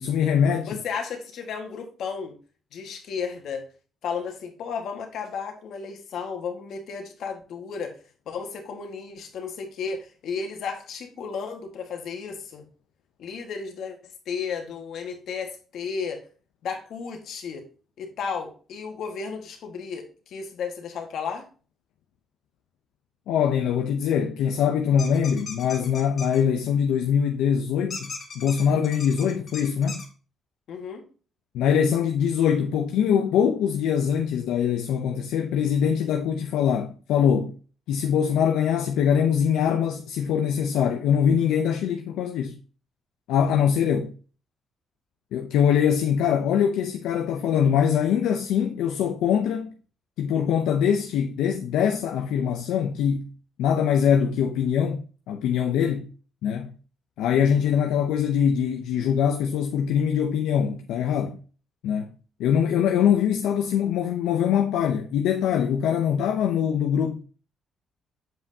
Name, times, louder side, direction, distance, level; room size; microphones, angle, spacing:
voice 1, 0.0-0.8 23.3-30.0 31.5-37.5 37.9-42.6 43.3-44.1 45.3-49.7 50.2-53.3 53.6-56.1 56.4-56.7 57.2-61.4 61.8-62.1 62.4-67.2, left 8 dB, 90° left, 0.5 m, -23 dB
voice 2, 0.7-2.3 2.7-3.6 4.0-7.9 8.3-12.7 13.2-16.2 16.6-17.6 18.0-21.5 30.7-31.0, left 5 dB, 75° left, 1.6 m, -33 dB
sound 1, 25.0-26.4 27.9-30.1, left 4 dB, 45° left, 1.9 m, -38 dB
7.4 x 5.4 x 2.7 m
cardioid pair, 90°, 0 cm